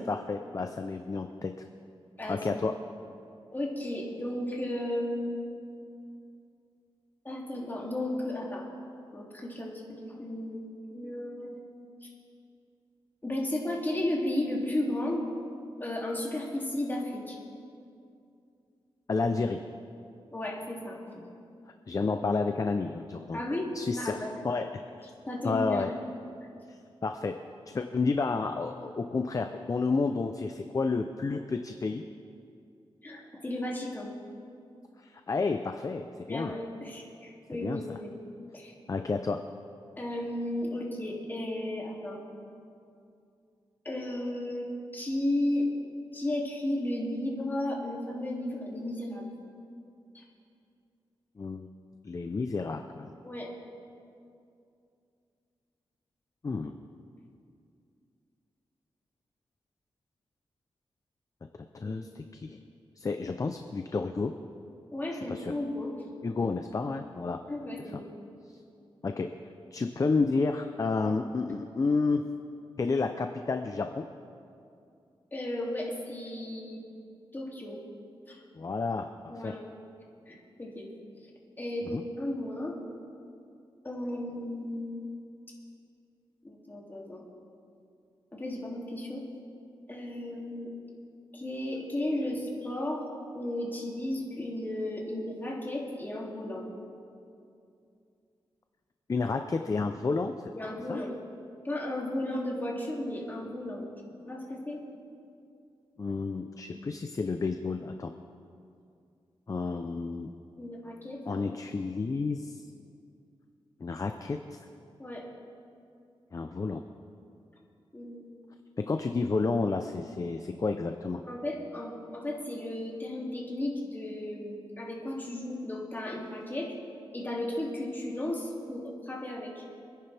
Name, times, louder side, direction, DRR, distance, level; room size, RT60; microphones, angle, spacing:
voice 1, 0.0-1.5 2.3-2.7 19.1-19.6 21.9-23.4 23.7-24.6 25.0-25.1 25.4-25.9 26.7-27.3 27.7-32.0 35.0-36.5 37.5-38.0 38.9-39.4 51.4-51.7 52.0-53.1 56.4-56.7 61.7-62.6 63.0-64.3 65.1-65.5 66.2-67.4 67.9-68.0 69.0-69.3 69.7-72.2 72.8-74.0 78.6-79.5 81.8-82.0 99.1-100.3 100.9-101.0 106.0-108.1 109.5-110.3 111.3-112.6 113.8-114.4 116.3-116.8 118.8-121.2, left 4 dB, 35° left, 6 dB, 0.6 m, -30 dB
voice 2, 2.2-2.6 3.5-5.3 7.2-8.6 9.1-11.6 13.2-15.2 15.8-17.4 20.3-21.2 23.3-24.3 25.3-25.9 33.0-34.1 36.3-38.1 38.5-38.7 40.0-42.2 43.8-44.7 44.9-45.7 46.1-49.3 50.1-50.2 53.2-53.5 61.8-61.9 64.9-65.9 67.5-68.1 75.3-76.8 77.3-77.8 78.3-78.4 79.3-79.6 80.3-80.9 81.6-82.7 83.8-84.9 86.4-87.2 88.3-89.2 89.9-90.7 91.3-93.0 93.3-96.7 100.5-101.2 101.6-103.9 104.2-104.8 110.6-111.4 115.0-115.2 117.9-118.2 121.3-126.7 127.1-129.6, left 1 dB, 20° left, -3 dB, 2.8 m, -34 dB
26.0 x 10.5 x 3.5 m, 2.5 s
wide cardioid pair, 110°, 10 cm